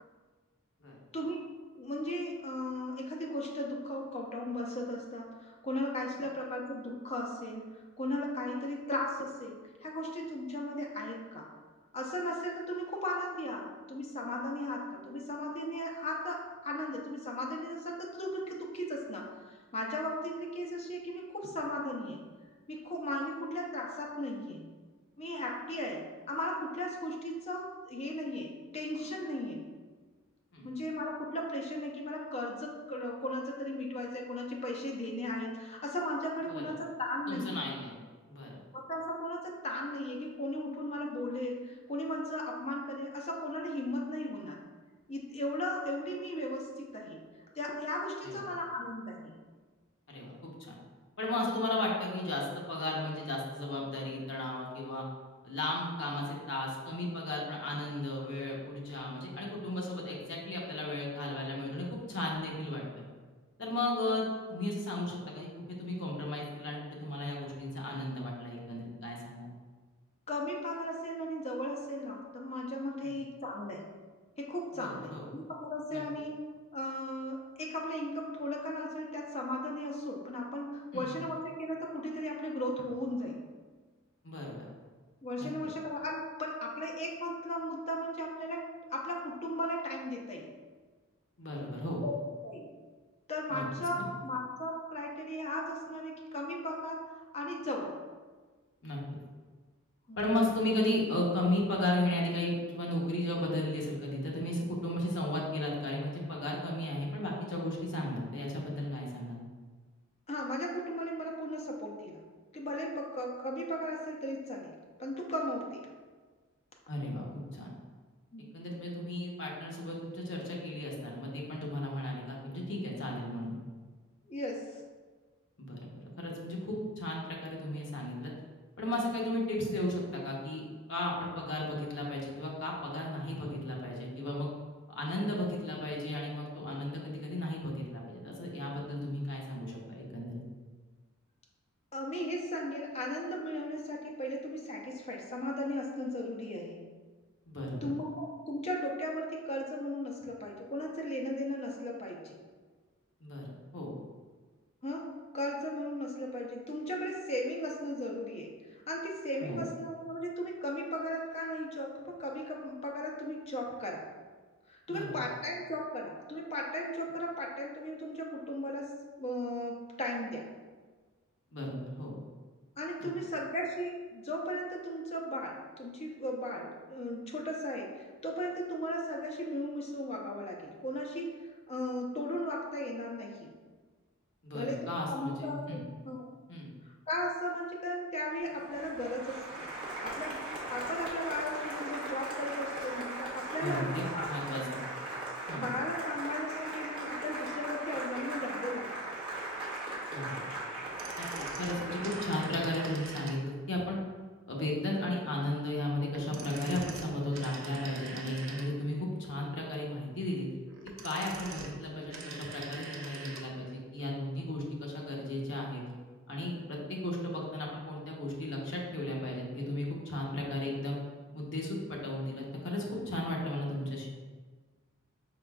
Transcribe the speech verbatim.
बरं. तुम्ही म्हणजे अ, एखादी गोष्ट दुःख कवटाळून बसत असतात. कोणाला कसल्या हं. प्रकारचं दुःख असेल, कोणाला काहीतरी त्रास असेल, ह्या गोष्टी तुमच्यामध्ये आहेत का? असं नसेल तर तुम्ही खूप आनंदी आहात. तुम्ही समाधानी आहात का? तुम्ही समाधानी आहात तर आनंद आहे. तुम्ही समाधानी नसाल तर तुम्ही दुःखीच असणार. माझ्या बाबतीतली केस अशी आहे, की मी खूप समाधानी आहे. मी खूप मा मी कुठल्या त्रासात नाहीये. मी हॅपी आहे. आम्हाला कुठल्याच गोष्टीचं हे नाहीये, टेन्शन नाहीये. हं. म्हणजे मला कुठलं प्रेशर नाही, की मला कर्ज क कोणाचं तरी मिटवायचंय, कोणाचे पैसे देणे आहेत. असं माझ्याकडे बरं. कुणाचा ताण तुमचं नाहीये. नाहीये. बरं. आता असा कोणाचा ताण नाहीये, की कोणी उठून मला बोलेल, कोणी माझा अपमान करेल, असं कोणाला हिंमत नाही होणार. इत एवढं एवढी मी व्यवस्थित आहे. त्या या अरे गोष्टीचा वाह! मला आनंद आहे. अरे वाह! खूप छान. पण मग असं तुम्हाला वाटतं, की जास्त पगार म्हणजे जास्त जबाबदारी, तणाव किंवा लांब कामाचे तास, कमी पगार पण आनंद, वेळ, ऊर्जा म्हणजे आणि कुटुंबासोबत एक्झॅक्टली आपल्याला वेळ घालवायला मिळतो आणि खूप छान देखील वाटतं. तर मग अ, तुम्ही असं सांगू शकता का, की कुठे तुम्ही कॉम्प्रोमाईज केला आणि कुठे तुम्हाला या गोष्टींचा आनंद वाटला एकंदरीत काय सांगाल? कमी पगार असेल आणि जवळ असेल ना, तर माझ्या मते हं. चांगलं आहे. हे खूप चांगलं बरोबर. आहे. हो. कमी पगार असेल नक्कीच. आणि अ, एक आपलं इन्कम थोडं का नसेल त्यात समाधानी असू, पण आपण हं. वर्षानुवर्षे केलं तर कुठेतरी आपली ग्रोथ होऊन जाईल. बरोबर. नक्कीच. वर्षानुवर्षे करा आणि पण आपला एक मधला मुद्दा म्हणजे आपल्याला आपल्या कुटुंबाला टाईम देता येईल. बरोबर. हो. वेळ देता येईल. तर नक्कीच, माझा नक्कीच. माझा क्रायटेरिया हाच असणार आहे, की कमी पगार आणि जवळ. नक्कीच. पण मग असं तुम्ही कधी अ, कमी पगार घेण्याआधी काही किंवा नोकरी जेव्हा बदलली असेल कधी, तर तुम्ही असं कुटुंबाशी संवाद केलात का? अरे, म्हणजे पगार कमी आहे, पण बाकीच्या गोष्टी चांगल्या आहेत. तर याच्याबद्दल काय सांगाल? हां, माझ्या कुटुंबाने मला पूर्ण सपोर्ट दिला, की भले प क कमी पगार असेल तरी चालेल, पण तू कमवते. अरे वाह! खूप छान. एकंदरीत म्हणजे तुम्ही पार्टनरसोबत तुमच्या चर्चा केली असणार. मग ते पण तुम्हाला म्हणाले का, की म्हणजे ठीक आहे, चालेल म्हणून? येस. बरं, बरं. खरंच म्हणजे खूप छान प्रकारे तुम्ही हे सांगितलंत. पण मग असं काही तुम्ही टिप्स देऊ शकता का, की का आपण पगार बघितला पाहिजे किंवा का पगार नाही बघितला पाहिजे? किंवा मग आनंद बघितला पाहिजे आणि मग तो आनंद कधी-कधी नाही बघितला पाहिजे. असं याबद्दल तुम्ही काय सांगू शकता एकंदरीत? अ, मी हेच सांगेल, आनंद मिळवण्यासाठी पहिले तुम्ही सॅटिस्फाईड, समाधानी असणं जरुरी आहे. बरोबर. तुम्हाला तुमच्या डोक्यावरती कर्ज म्हणून नसलं पाहिजे. कोणाचं लेणं-देणं नसलं पाहिजे. बरं. हो. हं, कर्ज म्हणून नसलं पाहिजे. तुमच्याकडे सेव्हिंग असणं जरुरी आहे आणि ती सेव्हिंग हो. असणं असणं म्हणजे तुम्ही कमी पगारात का नाही जॉब मग कमी क पगारात तुम्ही जॉब करा. तुम्ही बरोबर. पार्ट टाईम जॉब करा. तुम्ही पार्ट टाईम जॉब करा, पार्ट टाईम तुम्ही तुमच्या कुटुंबाला स द्या बरोबर. हो. आणि तुम्ही नक्कीच. सगळ्याशी जोपर्यंत तुमचं बाळ, तुमची अ, बाळ अ, छोटंसं आहे, तोपर्यंत तुम्हाला सगळ्याशी मिळून मिसळून वागावं लागेल. कोणाशी अ, तोडून वागता येणार नाही. भले बरं. तुम्ही का असं म्हणजे? कमवता हं, हं. हं. का असं म्हणजे कारण त्यावेळी आपल्याला गरज असते. आपल्या आपण आपल्या बाळाला म्हणजे जॉब करत असतो ना, तर आपल्याला हो, ते खूप महत्वाचं आहे. हं. बाळाला सांभाळण्यासाठी ना आपल्याला दुसऱ्यावरती अवलंबून राहावं लागतं. हो. नक्कीच. खरंच म्हणजे खूप छान प्रकारे तुम्ही सांगितलंत, की आपण वेतन आणि आनंद यामध्ये कशाप्रकारे आपण समतोल राखला पाहिजे आणि एकंदरीत तुम्ही खूप छान प्रकारे माहिती दिलीत, की काय आपण बघितलं पाहिजे आणि कशाप्रकारे निर्णय घेतला पाहिजे, की या दोन्ही गोष्टी कशा गरजेच्या आहेत आणि प्रत्येक गोष्ट बघताना आपण कोणत्या गोष्टी लक्षात ठेवल्या पाहिजेत, हे तुम्ही खूप छान प्रकारे एकदम मुद्देसूद पटवून दिलत. तर खरंच खूप छान वाटलं मला तुमच्याशी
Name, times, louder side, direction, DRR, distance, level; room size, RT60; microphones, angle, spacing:
voice 1, 1.8-11.5 11.9-22.2 22.7-24.6 25.2-29.6 30.6-37.6 38.7-44.6 45.1-47.2 47.5-49.3 70.3-73.9 74.4-76.3 76.7-83.4 85.2-90.5 92.0-92.2 92.4-92.7 93.3-98.0 100.1-100.2 110.3-112.2 112.5-115.9 118.3-118.5 124.3-124.8 141.9-146.8 147.8-152.4 154.8-164.1 164.7-170.5 172.8-183.5 184.5-185.8 186.0-186.3 186.8-189.7 190.0-194.7 195.5-198.9, left 1 dB, 30° left, 0 dB, 0.6 m, -37 dB
voice 2, 37.3-37.9 38.3-38.6 48.2-48.4 50.1-50.8 51.2-55.1 55.4-63.0 63.6-69.5 73.0-73.2 74.8-75.3 75.9-76.0 80.9-81.2 84.2-84.7 85.4-85.5 91.4-92.0 93.5-93.6 94.0-94.1 98.8-99.2 100.2-109.4 116.9-117.3 117.5-117.7 118.4-123.6 125.6-128.3 128.8-130.6 130.9-134.5 134.9-140.4 147.5-147.9 153.2-154.0 159.4-159.6 164.9-165.2 171.5-172.1 184.4-185.8 186.5-186.7 193.6-194.0 194.3-194.8 195.5-195.7 200.1-200.4 201.2-201.3 201.6-204.0 204.5-210.5 211.0-215.8 216.3-221.0 221.3-224.1, left 1 dB, 60° left, -2 dB, 0.9 m, -35 dB
Applause, 188.5-203.3, right 2 dB, 25° right, 0.9 m, -39 dB
sound 1, 200.8-203.7 206.1-209.0 210.7-213.5 213.8-213.9, right 3 dB, 75° right, 0.5 m, -44 dB
5.5 x 3.7 x 2.3 m, 1.4 s
head